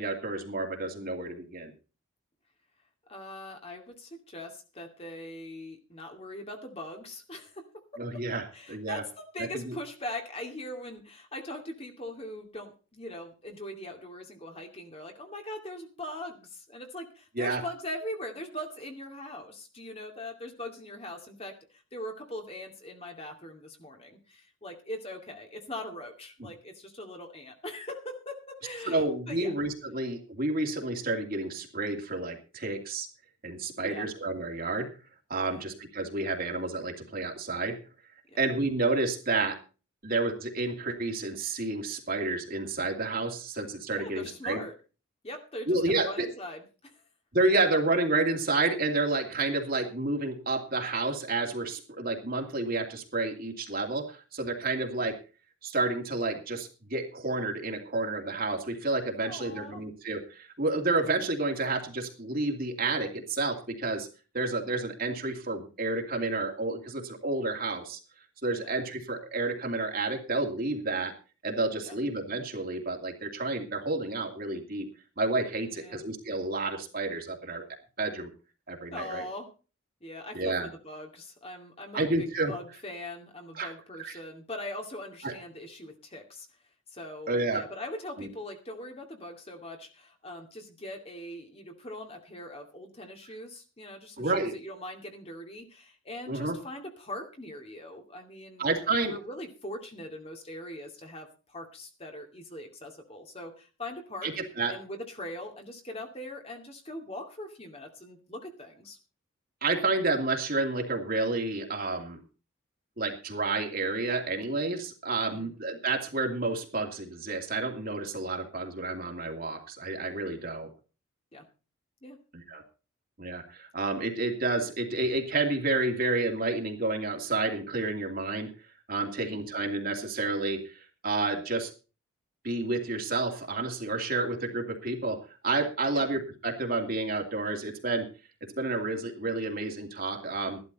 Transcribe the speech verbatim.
the outdoors more but doesn't know where to begin? Uh, I would suggest that they not worry about the bugs. Oh, yeah. That's Yeah. the That could biggest be pushback I hear when I talk to people who don't, you know, enjoy the outdoors and go hiking. They're like, "Oh my god, there's bugs." And it's like, "There's Yeah. bugs everywhere. There's bugs in your house. Do you know that? There's bugs in your house." In fact, there were a couple of ants in my bathroom this morning. Like, it's okay. It's not a roach. Like, it's just a little ant. So But we yeah. recently we recently started getting sprayed for, like, ticks and Yeah. spiders around our yard, um, Yeah. just because we have animals that like to play outside, Yeah. and we noticed that there was an increase in seeing spiders inside the house since it started Yeah, they're getting sprayed. smart. Yep, they're just Well, gonna yeah, run they inside. they're yeah, they're running right inside, and they're, like, kind of, like, moving up the house as we're sp like, monthly, we have to spray each level, so they're kind of, like, starting to, like, just get cornered in a corner of the house. We feel like eventually they're Aw. going to well, they're eventually going to have to just leave the attic itself because there's a there's an entry for air to come in our old 'cause it's an older house, so there's an Yeah. entry for air to come in our attic. They'll leave that, and they'll just Yep. leave eventually, but, like, they're trying they're holding out really deep. My wife hates it Yeah. 'cause we see a lot of spiders up in our be bedroom every night, right? Aw. Yeah, I feel for Yeah. the bugs. I'm I'm I a do big too. bug fan. I'm a bug person, but I also I understand the issue with ticks. Oh, So, yeah, yeah. but I would tell Mm. people, like, "Don't worry about the bugs so much. Um, just get a you know, put on a pair of old tennis shoes, you know, just some shoes that Right. you don't mind getting dirty, and just Mhm. find a park near you." I mean, I we're find really fortunate in most areas to have parks that are easily accessible. So, find a I park get that. and with a trail, and just get out there and just go walk for a few minutes and look at things. I find that unless you're in, like, a really, um, like, dry area anyways, um, Mhm. th that's where most bugs exist. I don't notice a lot of bugs when I'm on my walks. I I really don't. Yeah. Yeah. Yeah. Yeah. Um, it it does it it it can be very, very enlightening going outside and clearing your mind, um, taking Mhm. time to necessarily, uh, just be with yourself, honestly, or share it with a group of people. I I love Yeah. your perspective on being outdoors. It's been it's been a risley really amazing talk, um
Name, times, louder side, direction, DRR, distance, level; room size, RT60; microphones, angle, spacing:
voice 1, 0.0-1.7 8.0-9.0 9.5-9.8 17.4-17.6 28.9-33.1 33.4-34.9 35.3-37.8 38.4-39.6 40.0-44.6 45.7-46.3 47.3-55.2 55.6-64.1 64.3-68.0 68.4-71.1 71.4-74.9 75.2-78.3 78.7-79.3 80.3-80.7 81.9-82.5 83.5-83.7 84.0-84.2 85.2-85.3 87.3-87.6 88.2-88.3 94.2-94.5 96.3-96.6 98.6-99.2 104.2-104.7 109.6-112.2 113.0-120.7 122.3-122.6 123.2-128.5 128.9-131.7 132.4-135.2 135.4-138.1 138.6-140.6, right 3 dB, 45° right, 2 dB, 2.5 m, -30 dB
voice 2, 3.1-8.2 8.5-29.5 33.8-34.1 35.4-35.6 38.3-38.4 43.9-44.7 45.2-46.9 54.7-54.8 59.2-59.8 68.5-68.7 71.8-71.9 75.7-76.0 78.9-79.5 80.0-86.5 86.9-98.7 99.1-104.3 104.7-109.0 115.3-115.5 121.3-121.4 122.0-122.2 129.2-129.4 135.9-136.1, left 1 dB, 30° left, 3 dB, 2.4 m, -41 dB
14.5 x 12.0 x 4.1 m, 0.34 s
head